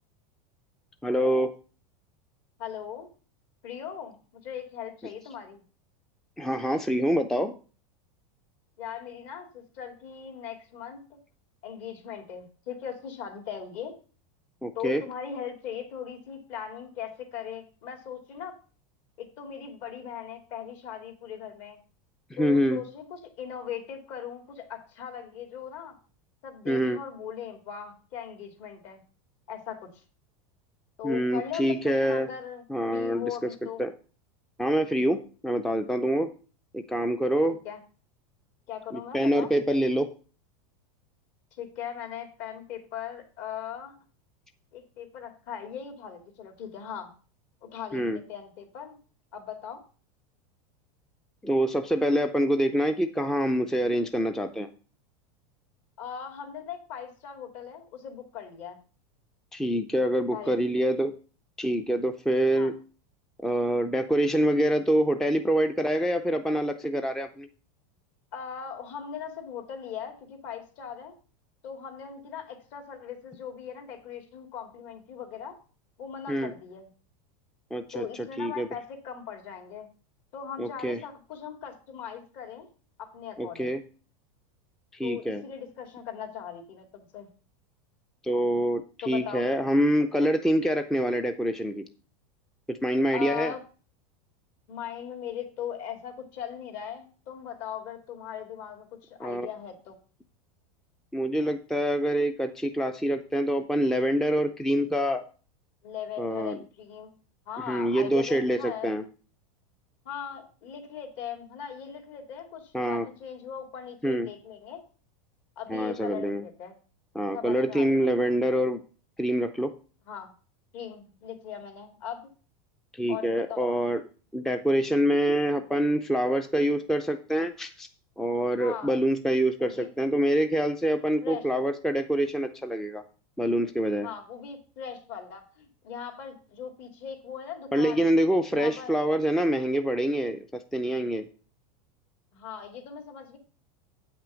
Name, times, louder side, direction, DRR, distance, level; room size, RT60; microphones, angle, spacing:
voice 1, 1.0-1.5 6.4-7.5 14.6-15.0 22.3-22.8 26.7-27.0 31.0-32.3 32.7-33.5 33.8-33.9 34.6-36.3 36.7-37.6 38.9-40.1 47.9-48.2 51.4-54.7 59.5-61.1 61.6-62.7 63.4-67.5 76.3-76.5 77.7-78.1 78.4-78.7 80.6-81.0 83.4-83.8 84.9-85.4 88.2-91.8 92.7-93.5 99.2-99.5 101.1-105.2 106.2-106.6 107.7-109.0 112.7-113.1 114.0-114.3 115.7-116.4 117.1-118.8 119.2-119.7 122.9-124.0 124.3-127.9 128.2-133.0 133.4-134.1 137.7-141.3, equal, ahead, 8 dB, 0.4 m, -26 dB
voice 2, 2.6-3.1 3.6-5.6 8.8-11.2 11.6-13.9 14.7-18.5 19.2-21.8 22.4-25.9 26.4-29.0 29.5-30.0 31.0-33.8 37.6-37.8 38.7-39.5 41.6-43.9 44.7-47.1 47.6-48.9 49.3-49.8 56.0-58.8 60.3-60.6 62.6-62.7 68.3-71.1 71.6-75.6 76.0-76.9 77.9-79.9 80.3-82.7 83.0-83.7 85.0-86.9 87.1-87.3 89.0-89.5 93.1-93.6 94.7-99.9 105.8-107.1 107.5-108.9 110.0-114.8 115.6-116.7 117.3-118.3 120.1-120.3 120.7-122.3 123.1-123.8 128.6-129.0 129.6-129.9 131.2-131.4 134.0-138.0 138.5-138.9 142.3-143.4, left 8 dB, 55° left, 4 dB, 2.6 m, -39 dB
8.3 x 6.0 x 6.2 m, 0.38 s
supercardioid pair, 140°, 19 cm